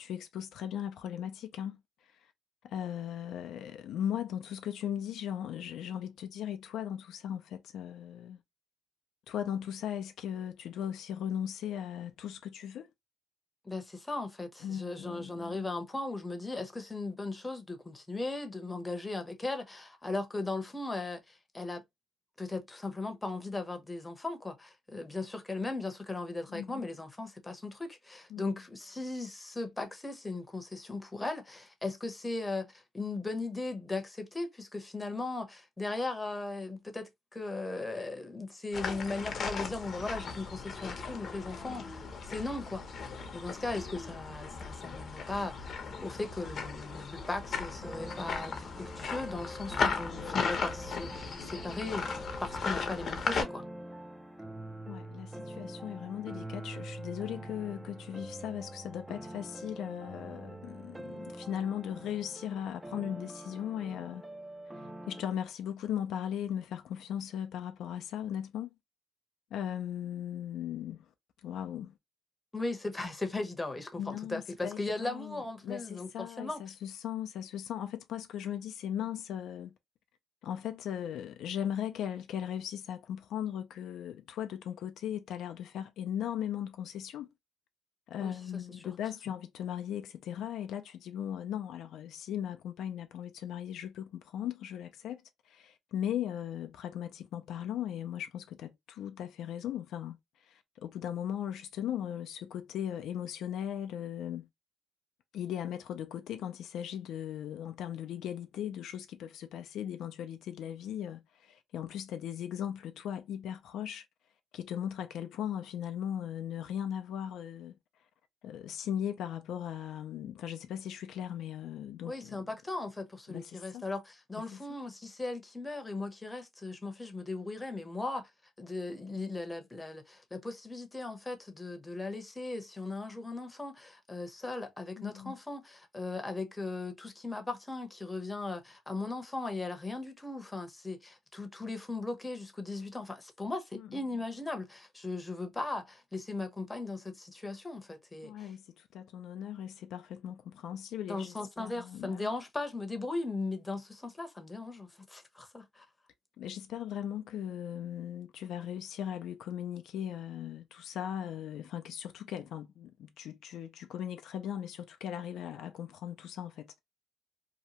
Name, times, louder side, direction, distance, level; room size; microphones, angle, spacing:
voice 1, 0.0-1.8 2.6-8.4 9.3-12.9 14.6-15.7 26.5-26.8 28.3-28.6 41.6-41.9 50.1-50.6 54.9-64.2 64.8-68.7 69.5-71.1 71.4-71.9 74.0-79.8 80.4-87.3 88.1-100.2 100.5-104.5 105.3-114.0 114.5-117.8 118.4-122.4 123.3-123.8 124.5-124.6 129.1-129.3 135.0-135.4 143.7-144.0 148.2-152.3 156.4-166.7, left 10 dB, 80° left, 0.4 m, -38 dB
voice 2, 13.6-21.8 22.4-43.0 43.3-52.1 52.4-53.6 72.5-76.6 88.2-88.3 122.0-128.3 128.6-148.5 151.1-155.8, left 2 dB, 15° left, 0.7 m, -38 dB
sound 1, 38.7-53.4, left 5 dB, 55° left, 0.7 m, -37 dB
sound 2, 47.5-65.2, right 1 dB, 15° right, 0.5 m, -45 dB
2.8 x 2.1 x 2.7 m
cardioid pair, 90°, 0 cm